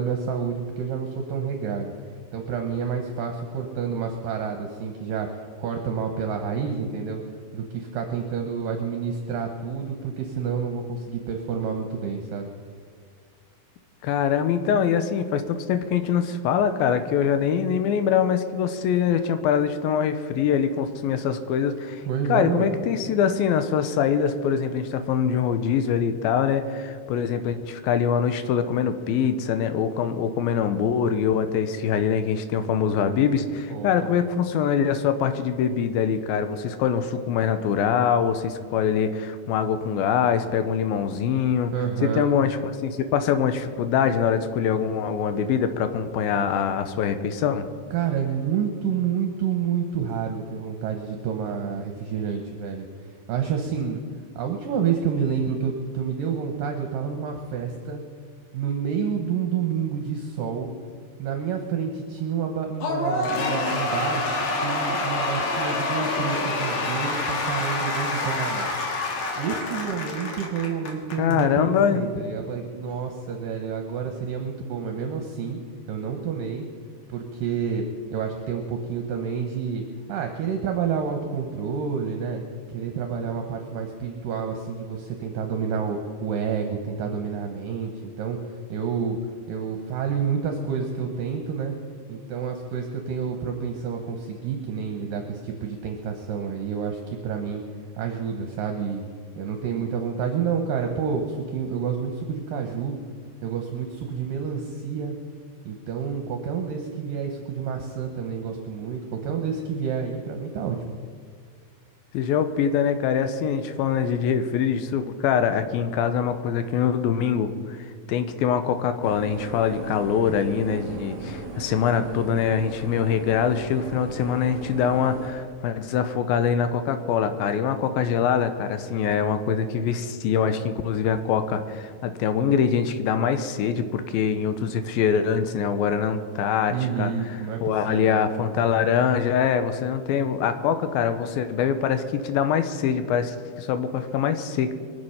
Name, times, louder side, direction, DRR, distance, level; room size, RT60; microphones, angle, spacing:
voice 1, 0.0-7.2 7.5-12.5 22.1-22.7 33.7-34.1 41.7-42.3 47.9-54.0 54.4-58.0 58.5-60.7 61.2-64.2 64.6-68.7 69.4-75.6 75.9-76.7 77.1-79.8 80.1-82.4 82.7-87.9 88.2-89.2 89.5-91.7 92.1-97.6 98.0-99.0 99.4-102.9 103.4-105.1 105.7-111.0 136.7-138.3, right 6 dB, 70° right, 4 dB, 2.3 m, -29 dB
voice 2, 14.0-22.0 22.3-41.7 42.0-47.7 71.2-72.0 112.1-137.1 137.6-144.7, left 7 dB, 75° left, 10 dB, 2.4 m, -24 dB
Cheering / Applause / Crowd, 62.8-71.4, left 2 dB, 50° left, 2.7 m, -27 dB
sound 1, 119.0-125.3, right 3 dB, 35° right, 3.1 m, -37 dB
24.0 x 8.0 x 5.6 m, 2.1 s
omnidirectional pair, 4.7 m